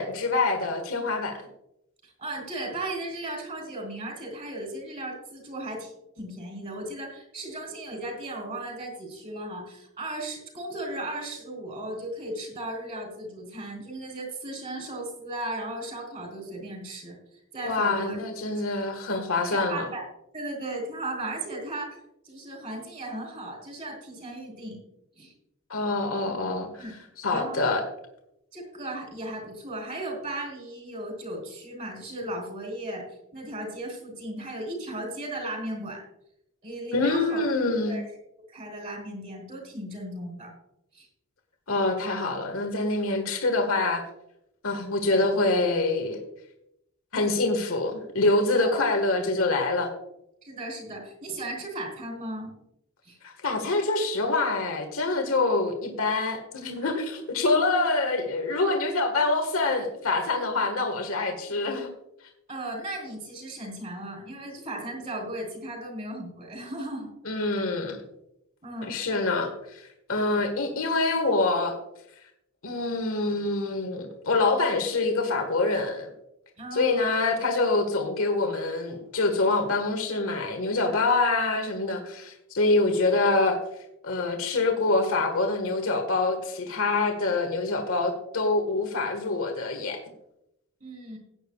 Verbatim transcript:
之外的天花板。嗯，对，巴黎的日料超级有名，而且它有一些日料自助还挺挺便宜的。我记得市中心有一家店，我忘了在几区了哈，二十工作日二十五欧就可以吃到日料自助餐，就是那些刺身寿司啊，然后烧烤都随便吃，在法哇，国那真的很划算了。天花板。对对对，天花板，而且它就是环境也很好，就是要提前预定。哦哦哦，好的。这个还也还不错，还有巴黎有九区嘛，就是老佛爷那条街附近，它有一条街的拉面馆，里里面有好多日本人嗯，开的拉面店，都挺正宗的。哦，太好了。那在那面吃的话，啊，我觉得会很幸福，留子的快乐这就来了。是的，是的，你喜欢吃法餐吗？法餐说实话，哎，真的就一般。除了如果牛角包算法餐的话，那我是爱吃。呃，那你其实省钱了，因为法餐比较贵，其他都没有很贵。嗯，嗯，是呢。嗯，因因为我，嗯，我老板是一个法国人，所以哦，呢，他就总给我们就总往办公室买牛角包啊什么的，所以我觉得，呃，吃过法国的牛角包，其他的牛角包都无法入我的眼。嗯。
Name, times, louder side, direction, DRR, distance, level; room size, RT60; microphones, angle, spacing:
voice 1, 0.0-1.4 17.6-19.9 25.7-26.8 27.2-27.8 36.9-38.0 41.7-44.0 44.6-46.2 47.1-49.9 53.2-61.9 67.2-68.0 68.9-69.8 70.1-71.8 72.6-76.1 76.7-83.6 84.0-90.0, left 3 dB, 70° left, 4 dB, 1.6 m, -25 dB
voice 2, 2.0-17.2 17.5-18.7 19.5-20.1 20.3-22.0 22.2-24.8 25.2-25.3 26.8-26.9 27.3-27.6 28.5-33.1 33.3-36.0 36.6-37.4 37.8-38.1 38.5-40.5 40.9-41.1 48.5-48.8 50.4-52.5 53.0-53.2 62.5-67.1 68.6-69.0 70.3-70.4 76.6-77.1 90.8-91.2, right 1 dB, 35° right, 1 dB, 3.9 m, -36 dB
17.5 x 9.1 x 2.4 m, 0.81 s
head